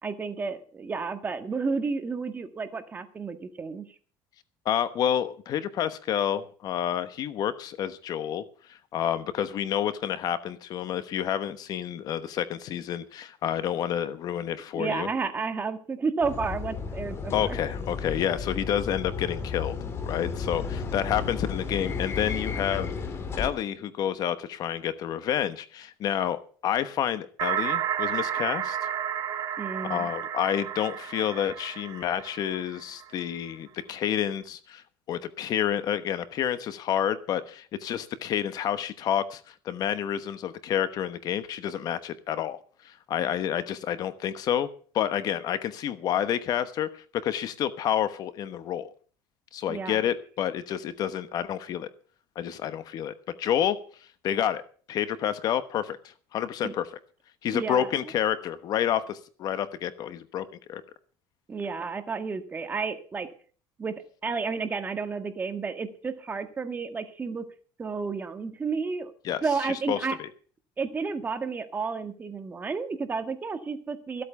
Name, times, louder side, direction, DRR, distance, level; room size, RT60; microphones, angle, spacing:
voice 1, 0.0-3.9 14.7-17.6 29.6-30.1 49.7-50.0 56.6-56.7 57.5-58.0 61.5-63.3 63.8-63.9 64.2-67.4 67.8-69.1 69.4-70.2 70.8-74.2, right 4 dB, 20° right, 8 dB, 1.6 m, -31 dB
voice 2, 4.6-8.4 8.7-15.1 17.3-22.9 23.4-28.8 29.8-34.8 35.1-42.6 42.8-44.7 44.9-48.9 49.5-51.9 52.3-53.8 54.2-54.6 54.9-56.9 57.4-60.8 69.2-70.3, left 10 dB, 50° left, 12 dB, 1.1 m, -29 dB
sound 1, 16.2-23.5, left 5 dB, 30° left, 2.5 m, -33 dB
sound 2, 27.4-33.1, right 9 dB, 45° right, 1.8 m, -32 dB
15.0 x 8.6 x 7.0 m, 0.42 s
cardioid pair, 140°, 9 cm